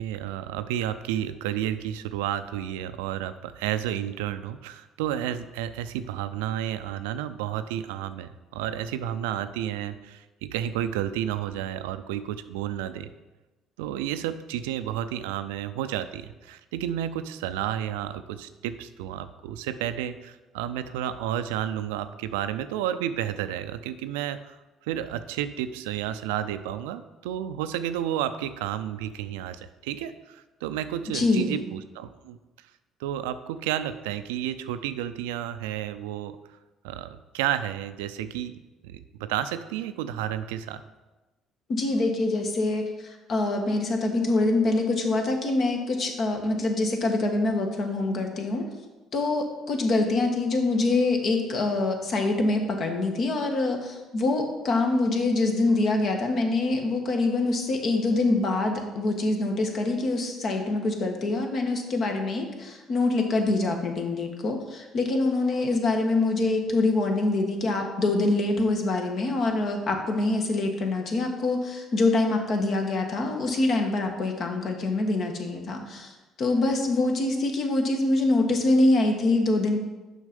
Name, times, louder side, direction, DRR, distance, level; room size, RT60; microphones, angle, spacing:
voice 1, 0.0-13.1 13.8-24.6 24.8-32.4 33.0-36.4 36.8-38.5 38.8-40.8, right 11 dB, 90° right, 12 dB, 0.4 m, -31 dB
voice 2, 31.1-31.6 41.7-48.7 49.1-79.8, left 2 dB, 55° left, 3 dB, 1.4 m, -25 dB
6.3 x 5.5 x 5.2 m, 1.1 s
supercardioid pair, 65°, 0 cm